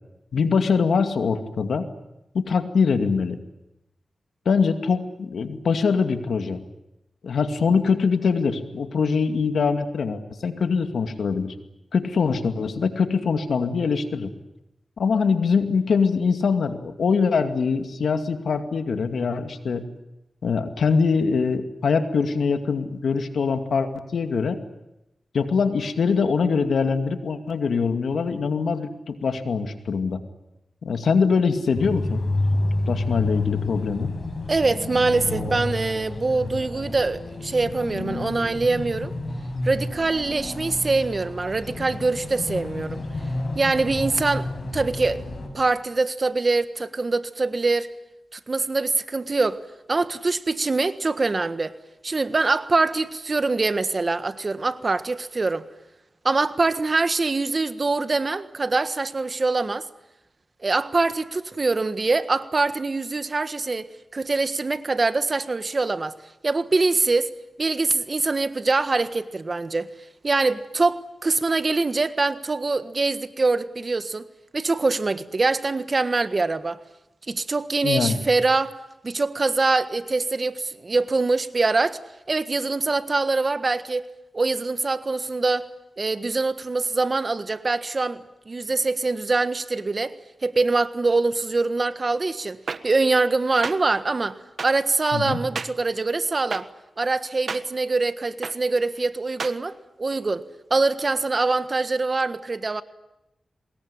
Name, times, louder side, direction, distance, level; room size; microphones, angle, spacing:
voice 1, 0.3-1.9 2.3-3.4 4.5-6.6 7.2-11.5 11.9-14.3 15.0-19.9 20.4-24.6 25.3-30.2 30.8-32.2 32.9-34.1 77.8-78.2 95.1-95.4, left 5 dB, 85° left, 2.3 m, -23 dB
sound 1, 31.7-45.5, left 2 dB, 55° left, 7.9 m, -30 dB
voice 2, 34.5-39.1 39.6-43.0 43.5-45.2 45.5-47.9 48.3-49.6 49.9-51.8 52.0-55.6 56.2-59.9 60.6-66.1 66.4-67.3 67.6-69.9 70.2-74.3 74.5-76.8 77.3-78.8 79.0-82.0 82.3-84.1 84.3-85.7 86.0-90.1 90.4-92.6 92.8-96.7 97.0-100.4 100.7-102.8, right 3 dB, 45° right, 1.5 m, -24 dB
sound 2, 92.7-92.8 93.6-93.8 94.6-94.7 95.6-95.7 96.5-96.6 97.5-97.6 98.4-98.5 99.4-99.5, right 5 dB, 70° right, 1.4 m, -29 dB
24.0 x 20.5 x 10.0 m
cardioid pair, 55°, 0 cm